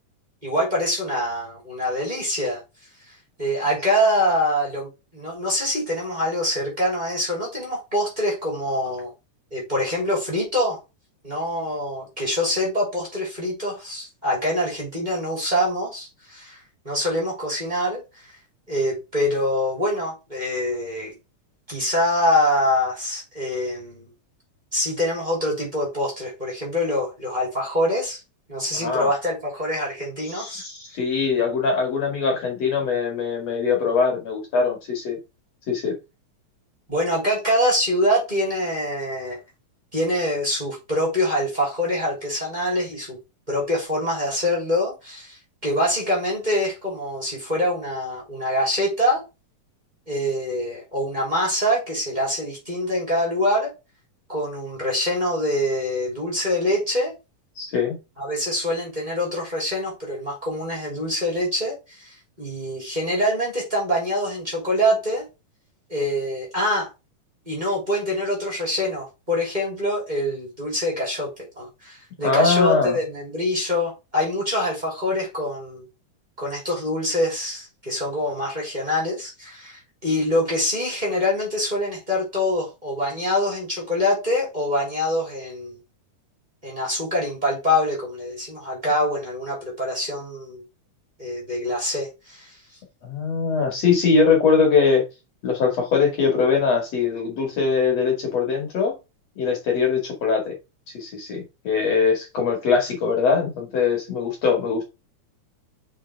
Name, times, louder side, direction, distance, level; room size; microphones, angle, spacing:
voice 1, 0.4-2.6 3.4-9.1 9.5-10.8 11.2-16.6 16.8-18.0 18.7-21.1 21.7-24.1 24.7-28.2 28.5-30.6 36.9-39.4 39.9-43.2 43.5-49.2 50.1-53.7 54.3-57.1 58.2-65.2 65.9-66.9 67.5-71.3 71.6-75.9 76.4-85.8 86.6-90.6 91.2-92.5, left 1 dB, 15° right, 3.5 m, -25 dB
voice 2, 30.3-35.2 35.7-35.9 57.6-58.0 72.2-73.0 93.0-95.0 95.4-98.9 99.4-100.5 100.9-104.8, left 5 dB, 55° left, 3.1 m, -22 dB
6.4 x 5.6 x 3.6 m
omnidirectional pair, 3.6 m